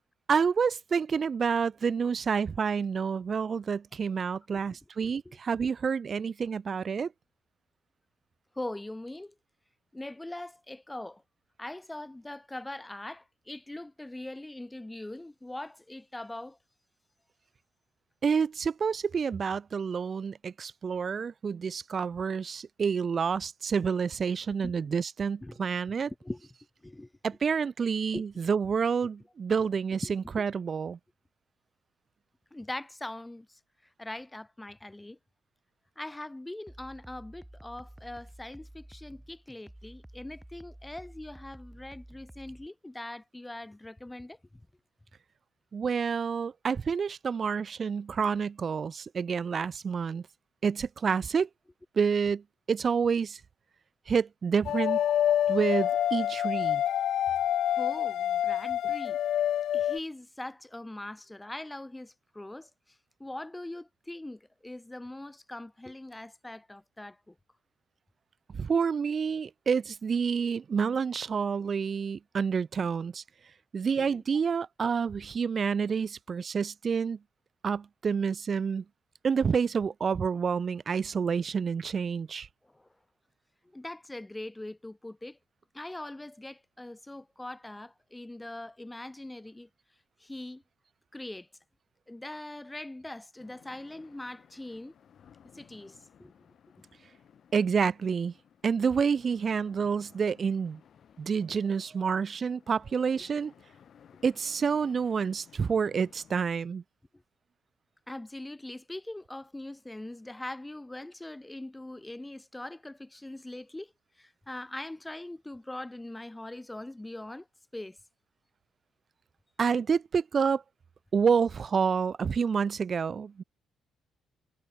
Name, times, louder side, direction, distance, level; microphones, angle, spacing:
voice 1, 0.3-7.1 18.2-26.1 27.2-31.0 45.7-50.2 50.6-51.5 52.0-52.4 52.7-53.4 54.1-55.0 55.5-56.8 68.5-73.2 73.7-77.2 77.6-78.8 79.2-82.5 97.5-98.3 98.6-100.8 101.2-103.5 104.2-106.8 119.6-120.6 121.1-123.4, right 6 dB, 45° right, 0.8 m, -28 dB
voice 2, 8.6-9.3 9.9-11.2 11.6-16.6 24.6-24.7 25.4-25.6 26.1-26.5 26.8-27.4 28.1-28.2 30.0-30.1 32.5-33.6 34.0-35.2 36.0-44.6 57.7-59.2 59.7-62.7 63.2-67.3 73.9-74.2 82.7-82.9 83.6-85.4 85.7-89.7 90.2-90.6 91.1-91.5 92.1-94.9 95.5-96.3 96.8-96.9 103.2-103.4 108.1-113.9 114.2-117.5 117.7-118.0, left 1 dB, 10° left, 2.4 m, -42 dB
sound 1, 36.7-42.7, right 1 dB, 5° right, 6.3 m, -51 dB
sound 2, 54.7-60.0, left 11 dB, 75° left, 0.6 m, -27 dB
sound 3, 93.4-106.4, left 8 dB, 60° left, 5.7 m, -59 dB
cardioid pair, 90°, 0 cm